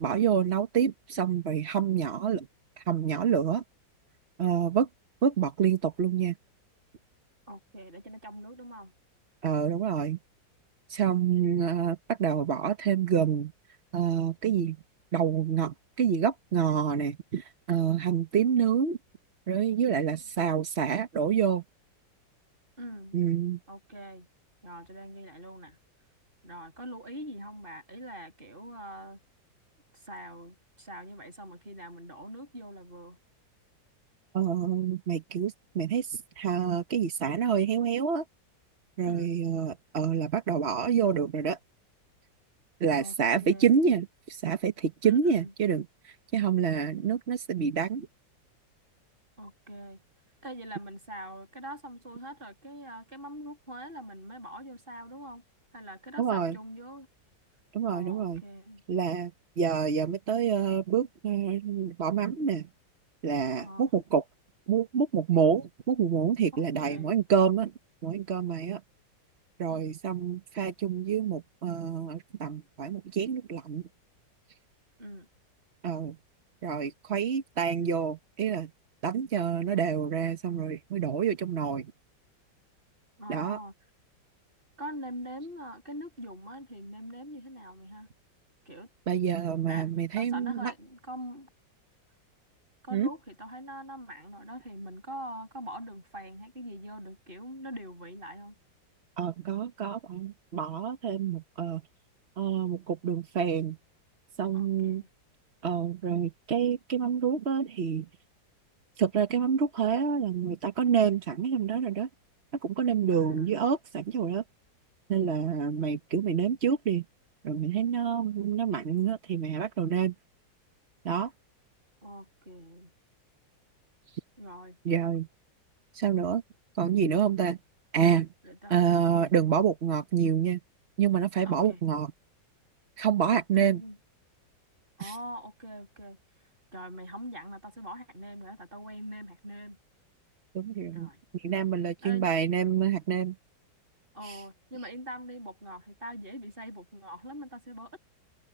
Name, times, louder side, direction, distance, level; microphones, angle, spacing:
voice 1, 0.0-2.5 2.8-3.6 4.4-4.9 5.2-6.3 9.4-10.2 10.9-13.5 13.9-14.8 15.1-19.0 19.5-21.6 23.1-23.6 34.3-38.2 39.0-41.6 42.8-48.1 56.2-56.6 57.7-58.4 58.9-59.3 59.6-62.7 63.2-64.2 64.7-67.7 68.0-68.8 69.6-73.8 75.8-76.2 76.6-78.7 79.0-81.9 83.3-83.6 89.1-90.7 92.9-93.1 99.2-101.8 102.4-103.8 104.4-105.0 105.6-108.1 109.0-112.1 112.6-114.4 115.1-117.0 117.4-120.1 121.0-121.3 124.1-124.2 124.8-125.3 125.9-126.4 126.7-127.6 127.9-128.3 128.7-130.6 131.0-132.1 133.0-133.8 135.0-135.2 140.5-143.3 144.2-144.4, right 7 dB, 40° right, 1.1 m, -27 dB
voice 2, 7.5-8.9 20.1-20.2 22.8-23.2 23.7-24.3 24.6-25.8 26.4-29.2 29.9-33.2 39.0-39.3 42.9-43.1 43.4-43.9 45.0-45.5 49.4-50.0 50.4-55.4 55.7-57.1 57.9-58.8 63.6-63.9 66.5-67.1 69.7-69.9 75.0-75.3 83.2-83.7 84.8-88.1 88.6-88.9 89.6-91.5 92.8-98.5 104.5-105.1 113.1-113.5 122.0-122.9 124.4-124.8 128.4-128.9 131.4-131.8 133.3-134.0 135.0-136.2 136.7-139.8 140.9-141.2 142.0-142.3 144.1-148.0, equal, 25° right, 8.1 m, -43 dB
omnidirectional pair, 2.1 m